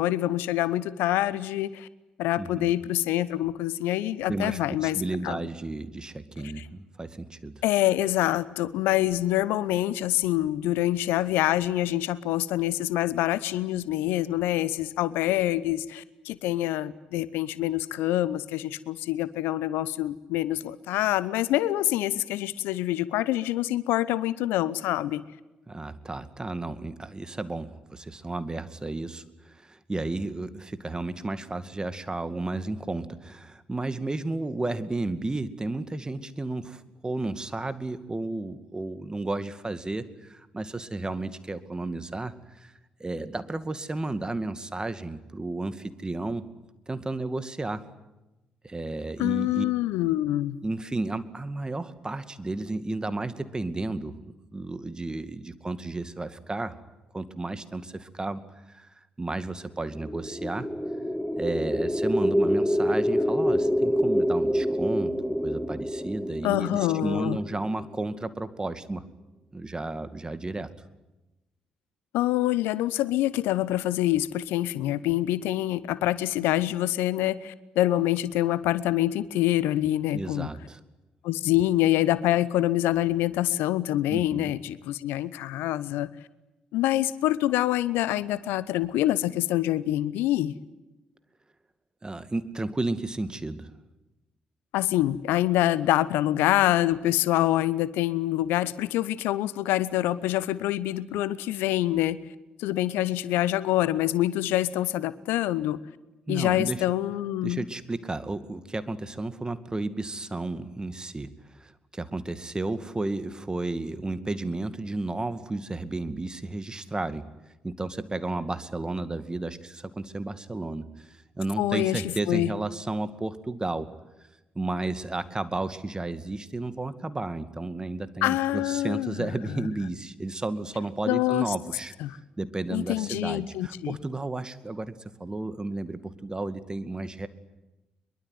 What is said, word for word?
e vamos chegar muito tarde pra poder ir Uhum. para o centro, alguma coisa assim, aí Tem até mais vai, mas a flexibilidade de de check-in, faz sentido. É, exato. Mas normalmente, assim, durante a viagem a gente aposta nesses mais baratinhos mesmo, né, esses albergues que tenha, de repente, menos camas, que a gente consiga pegar um negócio menos lotado, mas mesmo assim, esses que a gente precisa dividir quarto, a gente não se importa muito não, sabe. Ah, tá, tá, não, e ah, isso é bom, vocês são abertos a isso, e aí, hã, fica realmente mais fácil de achar algo mais em conta. Mas mesmo o Airbnb, tem muita gente que não f ou não sabe ou ou não gosta de fazer, mas se você realmente quer economizar, eh, dá pra você mandar mensagem para o anfitrião tentando negociar. Eh, e e Hum. enfim, a a maior parte deles, e ainda mais dependendo do de de quantos dias você vai ficar, quanto mais tempo você ficar, mais você pode negociar. Eh, você manda uma mensagem e fala: "Olha, você tem como me dar um desconto?", coisa parecida, e eles te mandam Aham. já uma contraproposta, uma já já direto. Olha, não sabia que dava pra fazer isso, porque, enfim, Airbnb tem a praticidade de você, né, normalmente ter um apartamento inteiro ali, né, com Exato. cozinha, e aí dá pra economizar na alimentação também, né, Uhum. de cozinhar em casa. Mas Portugal ainda ainda tá tranquila essa questão de Airbnb? Ah, em tranquilo em que sentido? Assim, ainda dá pra alugar, o pessoal ainda tem lugares porque eu vi que alguns lugares da Europa já foi proibido para o ano que vem, né. Tudo bem que a gente viaja agora, mas muitos já estão se adaptando e já Não, deixa deixa eu estão te explicar, o o que aconteceu não foi uma proibição em si, o que aconteceu foi foi um impedimento de novos Airbnb se registrarem. Então você pega uma Barcelona da vida, acho que isso aconteceu em Barcelona. Eu não tenho Foi, acho que certeza em foi. relação a Portugal, mas acabar os que já existem não vão acabar, então ainda tem trocentos Ah. Airbnbs, eles só não só não podem ter novos, Nossa. dependendo da Entendi, cidade. entendi. Portugal, eu acho que agora que você falou, eu me lembrei, Portugal ele tem umas re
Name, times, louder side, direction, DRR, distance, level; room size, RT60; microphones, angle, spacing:
voice 1, 0.0-1.9 2.2-5.0 5.2-5.4 6.4-6.7 7.6-25.2 49.2-50.6 66.4-67.4 72.1-80.5 81.2-86.1 86.7-90.5 94.7-102.2 102.6-105.8 106.3-107.6 121.6-122.5 128.2-129.3 131.1-131.5 132.0-132.2 132.7-134.0, left 14 dB, 70° left, 18 dB, 0.9 m, -26 dB
voice 2, 2.4-2.8 4.3-7.6 25.7-42.7 43.0-46.4 46.9-47.8 48.6-49.7 50.6-54.1 54.5-56.8 57.1-58.4 58.7-58.9 59.2-60.7 61.4-69.0 69.5-70.7 80.1-80.8 84.1-84.5 92.0-93.7 106.3-106.8 107.4-117.2 117.6-123.9 124.6-131.9 132.4-137.3, right 2 dB, 20° right, 12 dB, 2.3 m, -33 dB
sound 1, 59.9-68.0, equal, 5° left, 2.1 m, -27 dB
23.5 x 23.0 x 9.4 m, 1.0 s
figure-of-eight pair, 45°, 4 cm